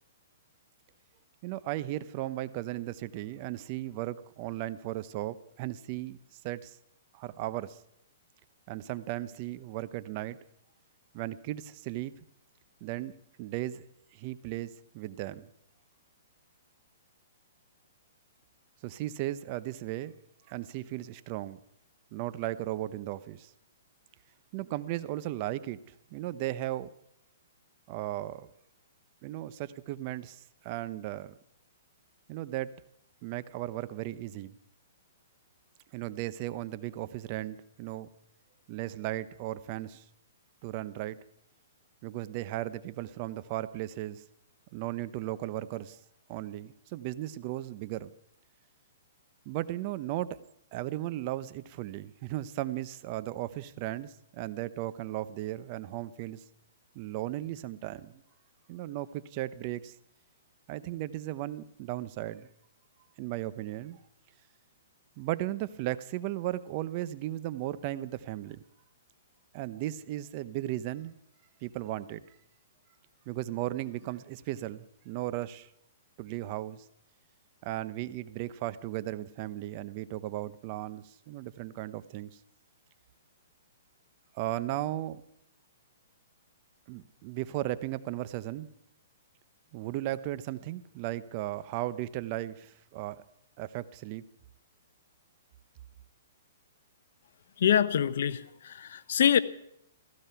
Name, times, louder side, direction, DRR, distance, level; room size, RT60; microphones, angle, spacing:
voice 1, 1.4-6.8 7.1-7.8 8.7-10.4 11.1-12.2 12.8-13.1 13.4-13.8 14.1-15.5 18.8-20.1 20.5-21.6 22.1-23.5 24.5-26.9 27.9-28.5 29.2-31.3 32.3-32.7 33.2-34.6 35.9-38.1 38.7-40.0 40.6-41.2 42.0-44.2 44.7-46.0 46.3-48.1 49.4-50.4 50.7-56.4 56.9-58.2 58.7-59.9 60.7-62.5 63.2-64.0 65.2-68.6 69.5-71.1 71.6-72.2 73.3-75.7 76.2-76.8 77.6-82.4 84.3-85.2 86.9-88.7 89.7-93.2 93.6-94.2, right 15 dB, 40° right, 15 dB, 0.8 m, -36 dB
voice 2, 97.6-99.4, left 9 dB, 65° left, 14 dB, 0.9 m, -25 dB
16.0 x 15.5 x 5.9 m, 0.74 s
hypercardioid pair, 145°, 0 cm